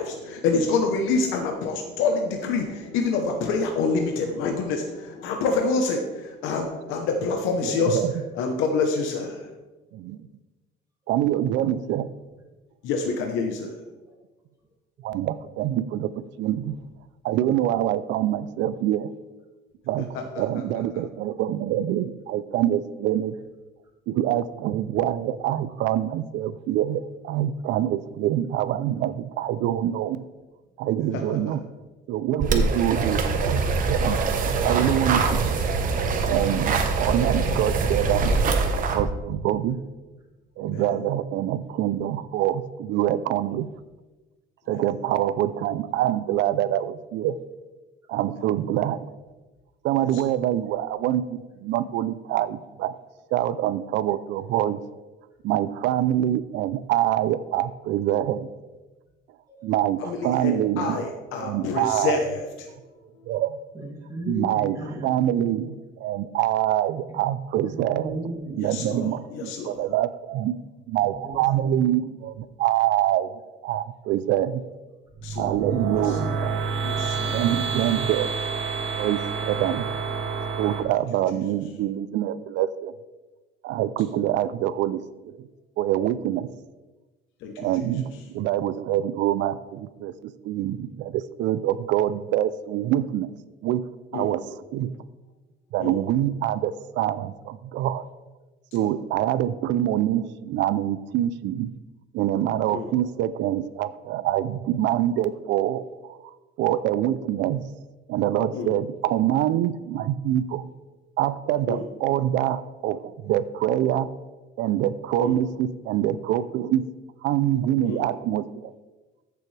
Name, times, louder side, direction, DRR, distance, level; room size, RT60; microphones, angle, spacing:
voice 1, 0.0-8.0 8.3-9.5 12.8-13.7 20.3-20.4 31.5-31.6 40.7-40.9 44.7-44.9 50.1-50.2 60.0-62.4 68.7-69.7 75.2-75.5 76.0-76.4 76.8-77.4 87.4-87.9 94.1-94.3 95.8-95.9 98.7-98.9 102.7-102.9 108.5-108.7 111.7-111.8 115.2-115.3 117.8-118.0, left 4 dB, 85° left, 3 dB, 1.0 m, -27 dB
voice 2, 7.6-8.1 9.9-10.3 11.1-12.1 15.0-16.8 17.2-19.1 19.9-20.1 20.4-23.3 24.1-30.2 30.8-31.6 32.1-34.2 34.6-35.5 36.2-38.3 38.7-39.8 40.6-43.7 44.7-47.3 48.1-49.0 49.8-52.9 53.3-54.8 55.4-58.5 59.6-61.0 61.5-62.2 63.3-63.6 64.3-64.8 65.0-68.2 68.6-69.2 69.8-70.5 70.9-73.3 73.6-74.6 75.4-76.5 77.3-78.3 78.9-79.8 80.6-82.9 83.6-85.0 85.4-85.5 85.8-86.5 87.6-90.1 90.4-93.3 93.6-93.8 94.1-94.4 94.7-94.9 95.7-98.0 98.7-101.7 102.1-105.8 106.2-107.6 108.1-110.7 111.2-114.1 114.6-116.8 117.2-118.7, right 12 dB, 65° right, 15 dB, 0.5 m, -25 dB
voice 3, 11.6-12.0 16.6-16.7 59.5-59.8 63.7-65.6 67.1-67.2 67.6-69.1 70.9-71.7 75.5-78.0, right 1 dB, 15° right, -3 dB, 2.8 m, -37 dB
sound 1, 32.4-39.0, right 4 dB, 45° right, 1.1 m, -23 dB
sound 2, 75.1-80.8, right 5 dB, 85° right, 1.7 m, -28 dB
14.0 x 6.9 x 3.3 m, 1.2 s
cardioid pair, 155°, 20 cm